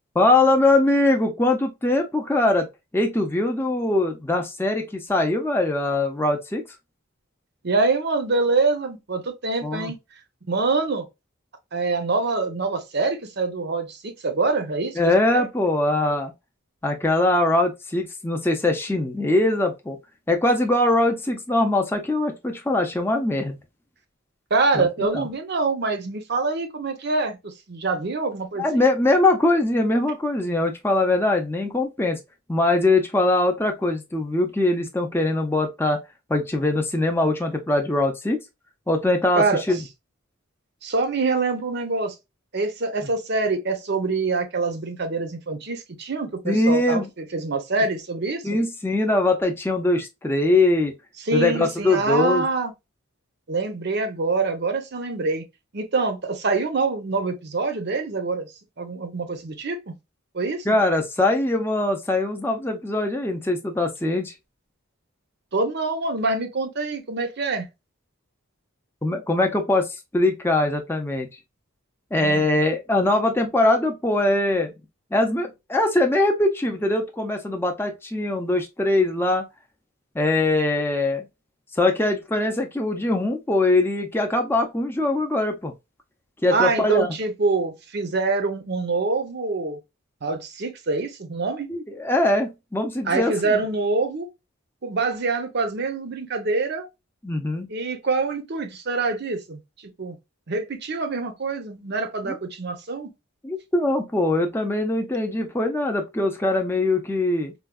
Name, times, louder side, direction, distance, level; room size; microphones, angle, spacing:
voice 1, 0.1-2.7 2.9-6.6 9.6-9.9 15.0-16.3 16.8-20.0 20.3-23.6 24.7-25.3 28.6-32.2 32.5-36.0 36.3-38.4 38.9-39.8 43.0-43.1 46.4-47.1 48.4-50.9 51.3-52.4 60.7-64.3 69.0-71.3 72.1-74.7 75.1-79.5 80.1-81.3 81.7-85.7 86.4-87.1 91.7-93.6 97.2-97.7 102.2-102.4 103.4-107.5, left 2 dB, 10° left, 0.5 m, -22 dB
voice 2, 7.6-10.0 10.5-11.1 11.7-15.0 15.3-15.4 24.5-28.8 39.4-39.6 40.8-42.1 42.5-48.4 51.2-52.7 53.5-55.4 55.7-58.5 58.8-60.0 60.3-60.8 65.5-67.7 72.2-72.5 86.5-89.8 90.2-91.7 93.1-94.3 94.8-96.9 97.7-99.6 100.0-100.2 100.5-103.1, right 3 dB, 50° right, 0.7 m, -25 dB
4.4 x 2.3 x 2.3 m
head